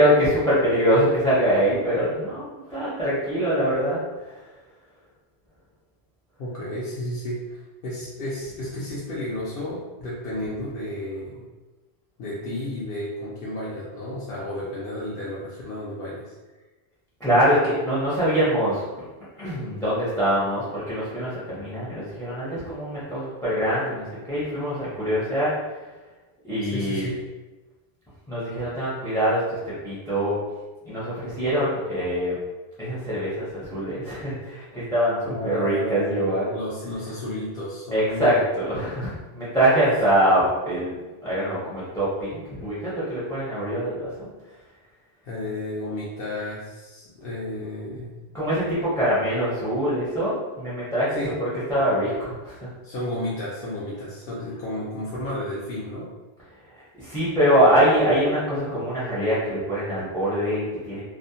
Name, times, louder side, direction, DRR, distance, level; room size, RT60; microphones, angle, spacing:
voice 1, 0.0-4.4 17.2-18.8 19.4-25.5 26.4-27.1 28.3-30.4 30.8-32.3 32.8-36.5 37.9-40.9 41.2-44.3 48.3-52.6 56.7-61.0, equal, ahead, -10 dB, 0.5 m, -23 dB
voice 2, 6.4-11.4 12.2-16.3 26.6-27.2 35.3-36.2 36.5-38.5 45.2-48.1 51.1-51.3 52.8-56.1, left 1 dB, 65° left, -7 dB, 0.7 m, -32 dB
2.5 x 2.1 x 2.6 m, 1.2 s
omnidirectional pair, 1.1 m